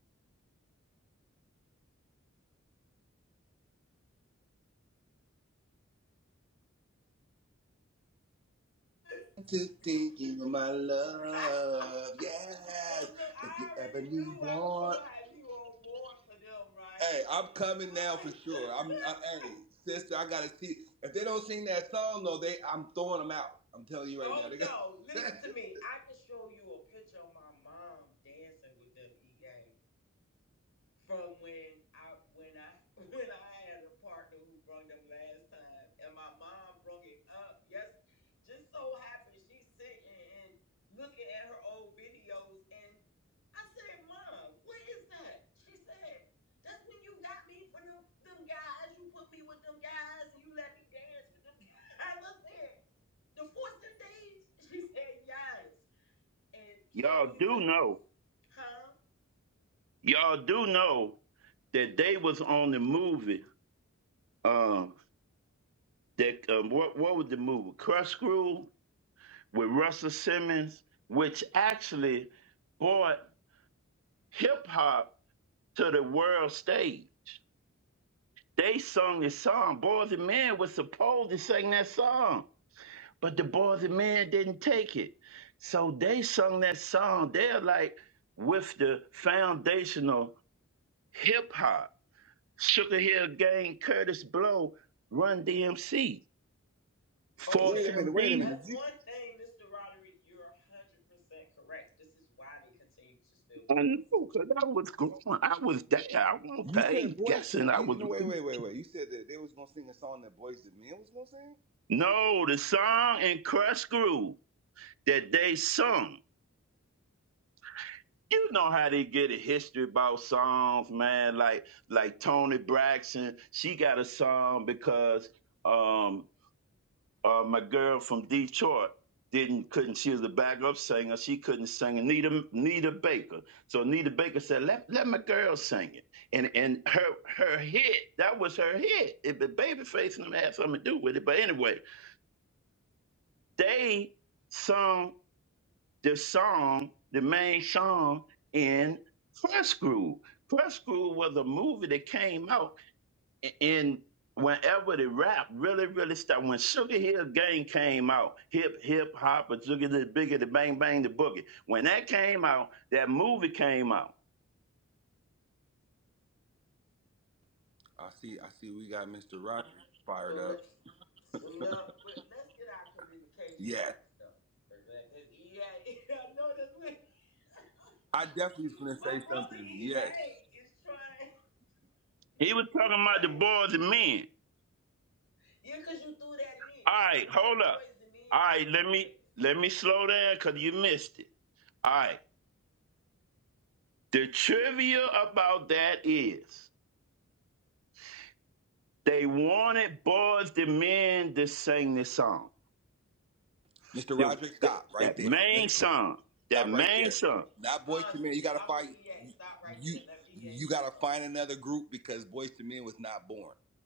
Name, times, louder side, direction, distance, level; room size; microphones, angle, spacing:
voice 1, 9.5-13.1 13.6-15.0 17.0-19.6 19.9-24.7 25.1-25.4 97.6-98.8 106.6-111.5 168.0-170.5 171.3-171.4 173.6-173.9 178.1-179.4 179.7-180.1 203.9-205.7 206.5-207.2 207.6-208.9 209.2-209.3 209.8-210.0 210.3-213.5, right 3 dB, 30° right, 0.8 m, -36 dB
voice 2, 11.2-11.5 11.8-11.9 12.9-17.1 17.8-19.5 24.2-29.7 31.1-37.9 38.4-40.5 40.9-43.0 43.5-46.2 46.6-52.8 53.3-55.7 56.5-57.7 58.5-58.9 97.4-98.0 98.4-104.0 107.5-107.8 170.3-170.7 171.2-174.3 174.7-177.9 179.0-181.4 182.8-183.5 185.4-189.1 207.9-211.0, left 2 dB, 65° left, 6.2 m, -45 dB
voice 3, 56.9-58.0 60.0-61.1 61.7-63.4 64.4-64.9 66.2-68.7 69.3-70.8 71.1-72.3 72.8-73.2 74.3-75.1 75.8-77.4 78.6-82.4 82.8-87.9 88.4-90.3 91.1-91.9 92.6-94.7 95.1-96.2 97.5-98.5 103.7-108.3 111.9-114.4 114.8-116.2 117.6-118.0 118.3-125.3 125.6-126.2 127.2-128.9 129.3-133.4 133.7-142.1 143.6-144.1 144.5-145.1 146.0-148.2 148.5-149.0 149.4-150.2 150.5-152.7 153.4-154.0 154.4-164.1 182.4-184.3 186.9-187.8 188.3-189.1 189.4-191.1 191.8-192.2 194.1-196.6 198.0-198.3 199.1-202.5 204.2-204.3 205.0-206.2 206.5-207.4, right 6 dB, 75° right, 0.6 m, -28 dB
12.5 x 9.9 x 7.0 m
head